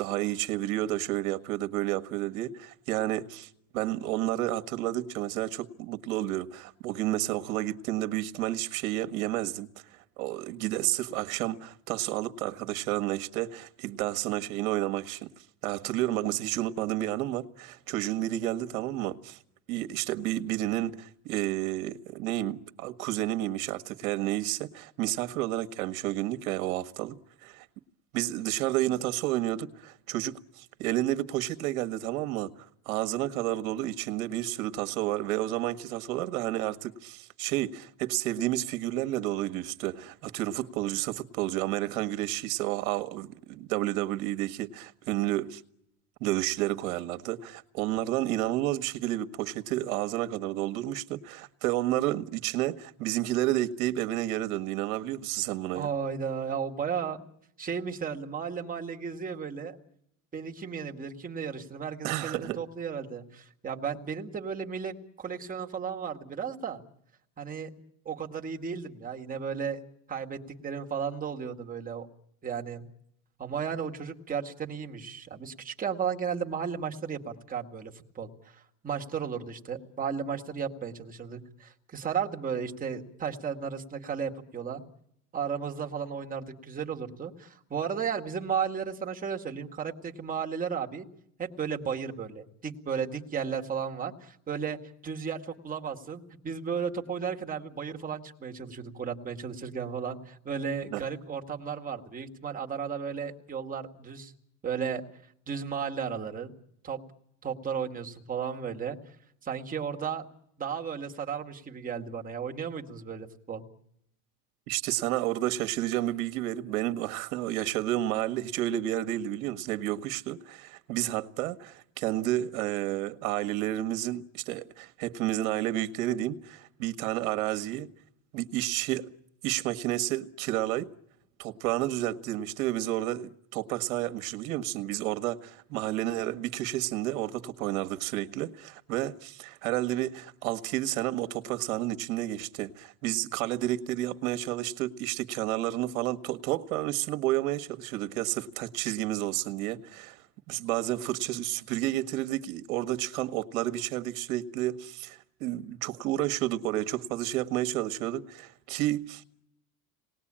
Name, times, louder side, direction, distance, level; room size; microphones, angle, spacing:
voice 1, 0.0-15.3 15.6-19.4 19.7-27.6 28.1-32.5 32.8-45.6 46.2-55.9 62.0-62.6 100.9-101.0 114.7-127.9 128.3-129.1 129.4-130.9 131.4-150.2 150.5-159.2, right 15 dB, 70° right, 1.6 m, -31 dB
voice 2, 55.7-57.2 57.6-59.8 60.3-66.8 67.4-67.7 68.1-69.8 70.1-72.1 72.4-72.8 73.4-84.8 85.3-91.1 91.4-94.8 95.0-104.3 104.6-105.0 105.5-106.5 106.8-107.0 107.4-109.0 109.4-110.3 110.6-113.6, right 7 dB, 20° right, 2.0 m, -34 dB
27.0 x 19.0 x 8.8 m
supercardioid pair, 130°, 43 cm